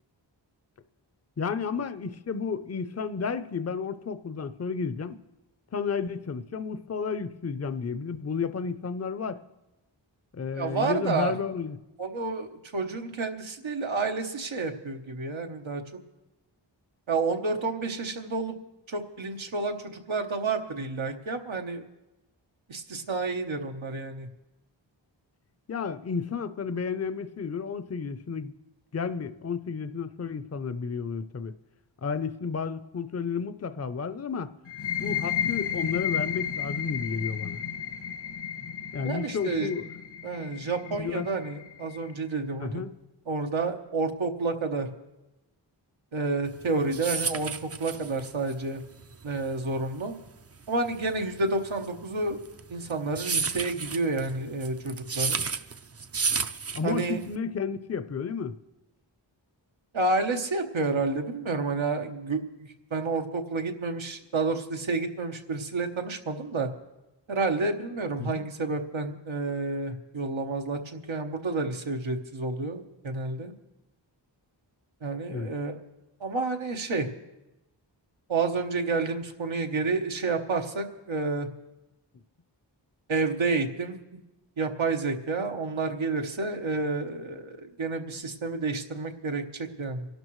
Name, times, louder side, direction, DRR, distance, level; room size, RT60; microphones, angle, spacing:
voice 1, 1.4-5.2 5.7-9.4 10.3-11.8 25.7-28.5 28.9-31.5 32.0-34.5 35.0-37.6 38.9-39.9 41.0-41.3 42.6-43.0 56.7-58.5 68.2-68.5 75.3-75.5, left 5 dB, 35° left, 12 dB, 0.6 m, -32 dB
voice 2, 10.5-11.3 12.0-15.8 17.1-18.5 18.9-21.9 22.7-24.3 39.0-39.7 40.2-42.8 43.3-44.9 46.1-48.8 49.2-50.1 50.7-52.4 52.7-55.4 56.8-57.2 59.9-66.7 67.3-73.5 75.0-75.8 76.2-77.1 78.3-81.5 83.1-84.0 84.6-90.1, right 3 dB, 85° right, 4 dB, 1.1 m, -30 dB
sound 1, 34.7-42.1, left 8 dB, 80° left, 1.8 m, -33 dB
sound 2, 46.6-57.3, right 5 dB, 35° right, 0.5 m, -32 dB
25.0 x 12.0 x 3.1 m, 0.99 s
wide cardioid pair, 70°, 46 cm